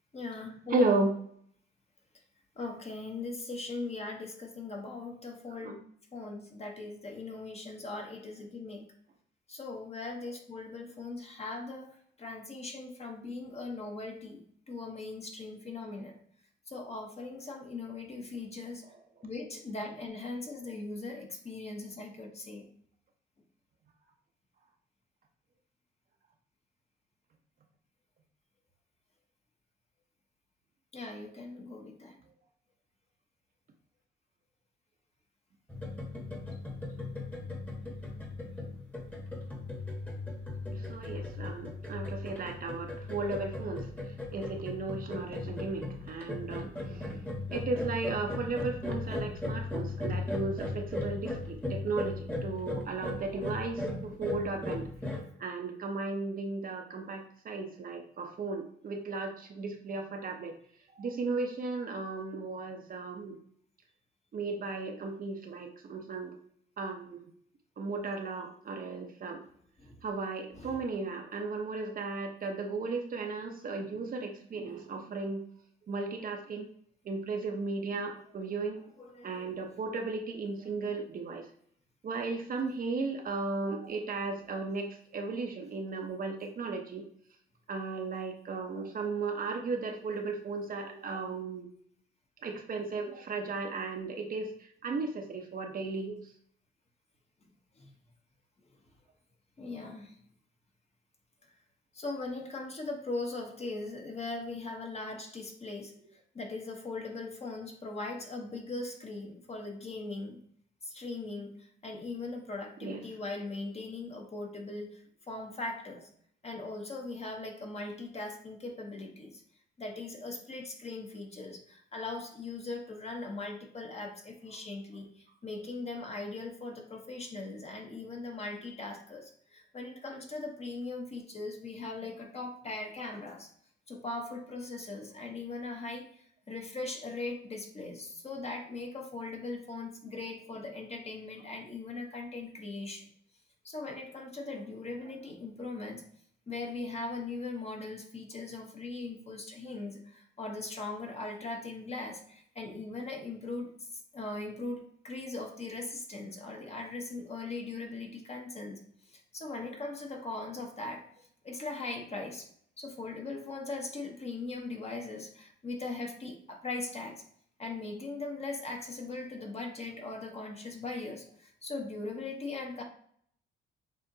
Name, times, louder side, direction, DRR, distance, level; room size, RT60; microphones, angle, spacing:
voice 1, 0.1-0.9 2.6-5.8 6.1-8.9 9.5-14.4 14.7-16.2 16.7-18.9 19.2-22.7 30.9-32.2 69.8-70.0 70.5-70.8 71.9-72.0 79.0-79.8 80.6-80.9 97.8-97.9 99.6-100.1 101.9-105.9 106.3-110.4 110.8-116.1 116.4-119.4 119.8-133.5 133.9-143.0 143.6-146.0 146.5-153.9 154.1-158.8 159.0-161.0 161.4-162.5 162.8-167.2 167.6-172.8, left 3 dB, 30° left, 2 dB, 1.0 m, -40 dB
voice 2, 0.7-1.1 5.6-5.7 40.7-43.9 44.3-47.1 47.5-54.8 55.4-60.5 61.0-63.4 64.3-66.3 66.8-67.3 67.8-69.4 70.0-75.4 75.9-76.7 77.1-78.8 79.2-81.5 82.0-87.0 87.7-91.7 92.4-94.5 94.8-96.2 112.8-113.0, right 3 dB, 45° right, 3 dB, 0.7 m, -35 dB
sound 1, 35.7-55.2, left 2 dB, 5° left, 1.1 m, -37 dB
6.7 x 2.5 x 2.8 m, 0.63 s
cardioid pair, 90°, 20 cm